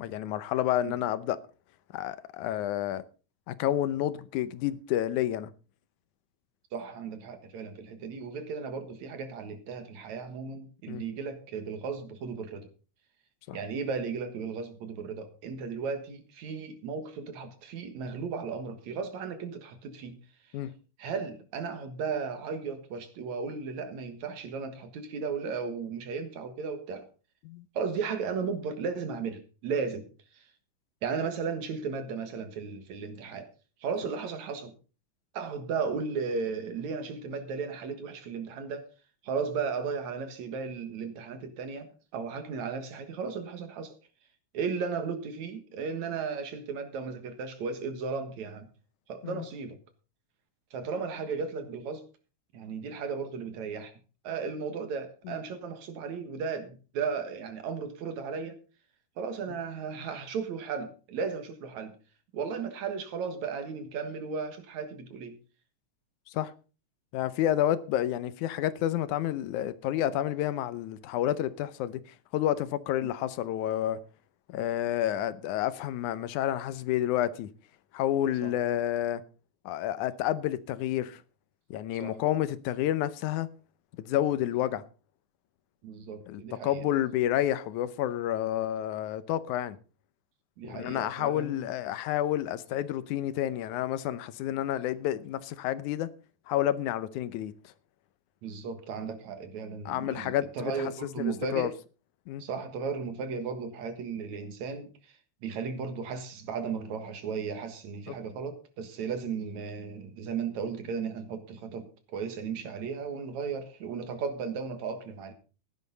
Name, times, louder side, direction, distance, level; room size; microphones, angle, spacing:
voice 1, 0.0-1.4 1.9-3.0 3.5-5.5 10.9-11.0 13.5-13.6 20.5-20.7 27.4-27.6 49.2-49.5 55.3-55.4 66.3-66.5 67.1-72.0 72.3-74.0 74.5-77.5 77.9-79.2 79.7-81.2 81.7-83.5 84.0-84.8 86.3-89.8 90.6-96.1 96.5-97.7 99.9-100.9 101.2-101.7 102.3-102.4, left 12 dB, 90° left, 2.3 m, -30 dB
voice 2, 6.7-12.7 13.5-20.2 21.0-27.1 27.7-30.1 30.3-30.5 31.0-33.5 33.8-34.7 35.3-38.9 39.2-43.9 44.5-48.7 49.1-49.8 50.7-52.0 52.5-53.9 54.2-58.6 59.2-61.9 62.3-65.4 73.0-73.1 78.4-78.5 82.0-82.2 85.8-86.8 90.6-91.7 98.4-101.7 102.4-115.3, right 5 dB, 75° right, 2.9 m, -35 dB
15.0 x 10.5 x 4.0 m
omnidirectional pair, 3.3 m